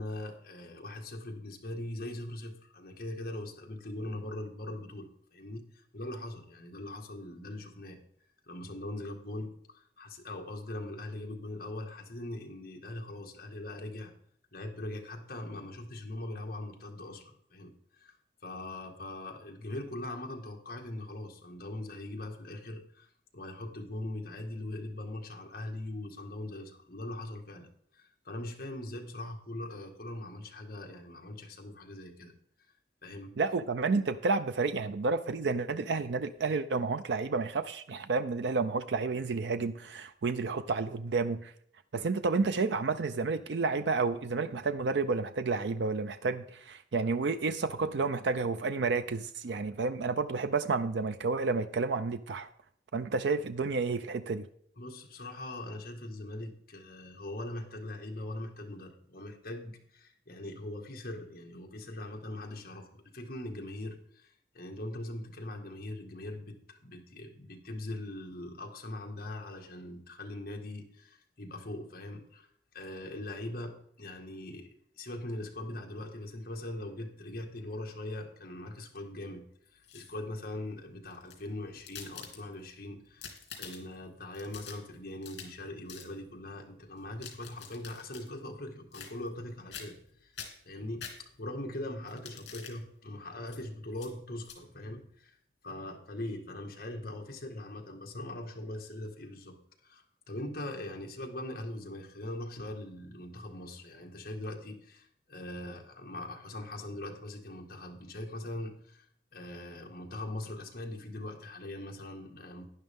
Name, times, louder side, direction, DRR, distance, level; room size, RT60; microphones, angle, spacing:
voice 1, 0.0-5.7 5.9-8.0 8.5-14.1 14.5-18.2 18.4-32.3 33.0-33.3 54.8-72.5 72.7-79.4 79.7-90.3 90.7-95.4 95.6-109.1 109.3-112.7, left 1 dB, 50° left, 2 dB, 1.8 m, -41 dB
voice 2, 33.4-41.5 41.9-52.5 52.9-54.5, right 4 dB, 75° right, 10 dB, 0.5 m, -30 dB
sound 1, 79.6-80.3 81.1-82.7 83.1-84.0 84.3-85.6 85.9-86.1 87.0-88.3 88.9-89.4 89.7-90.1 90.3-91.6 92.1-92.8 93.5-93.6 93.9-94.1 94.4-94.6, left 7 dB, 75° left, 2.7 m, -47 dB
11.0 x 10.5 x 3.6 m, 0.66 s
head